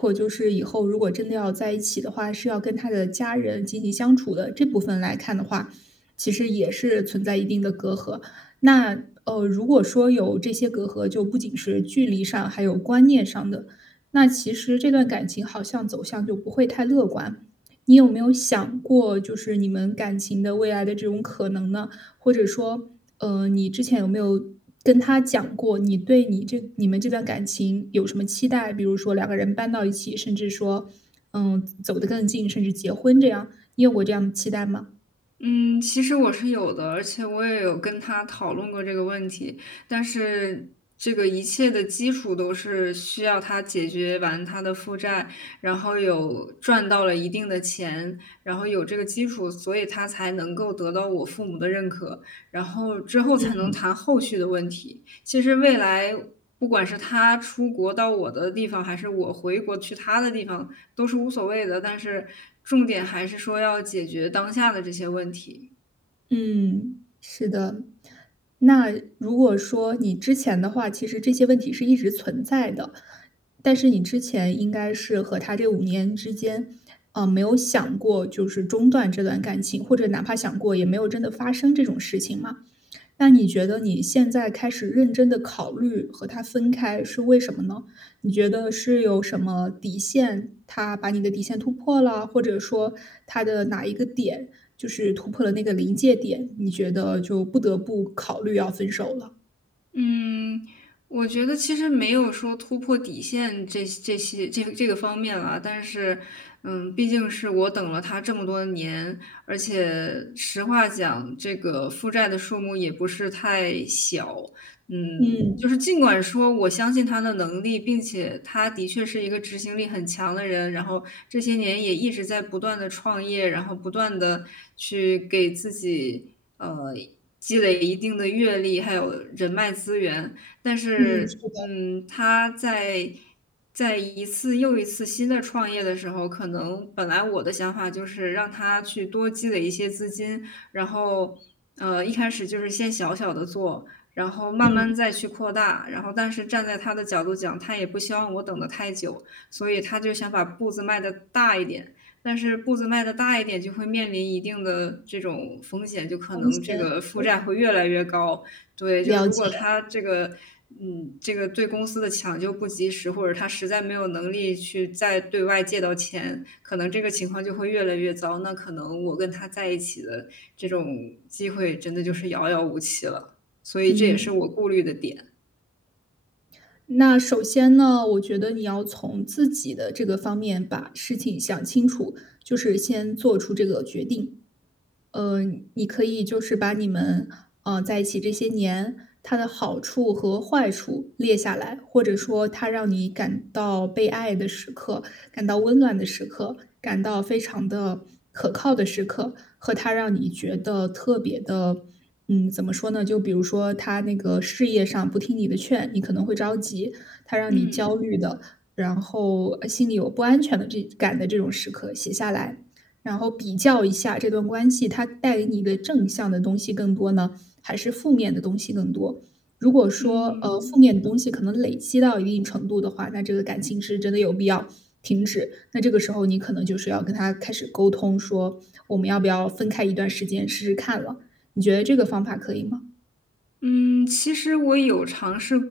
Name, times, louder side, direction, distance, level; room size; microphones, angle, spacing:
voice 1, 0.0-5.7 6.2-13.6 14.1-17.3 17.9-22.8 23.2-24.4 24.8-30.8 31.3-33.5 33.8-34.8 53.4-53.7 66.3-66.9 67.2-67.8 68.6-73.2 73.6-76.7 77.1-82.5 83.2-87.8 88.2-94.4 94.8-99.3 115.2-115.6 131.0-131.3 131.6-131.7 144.6-144.8 156.3-156.9 157.2-157.3 159.0-159.6 173.9-174.3 176.9-182.1 182.5-184.3 185.1-187.3 187.7-188.9 189.2-196.5 196.8-198.0 198.3-199.3 199.6-201.8 202.3-208.4 208.8-212.6 213.0-217.3 217.6-219.1 219.6-224.6 225.0-225.5 225.7-228.5 228.9-231.1 231.6-232.8, right 1 dB, ahead, 1.2 m, -22 dB
voice 2, 35.4-40.6 41.0-56.3 56.6-65.6 99.9-100.6 101.1-126.2 126.6-127.1 127.4-131.3 131.6-133.1 133.8-141.3 141.8-151.8 152.2-173.2 173.6-175.1 207.5-207.8 220.0-220.8 233.6-235.6, left 2 dB, 40° left, 1.4 m, -25 dB
15.5 x 9.9 x 4.9 m
head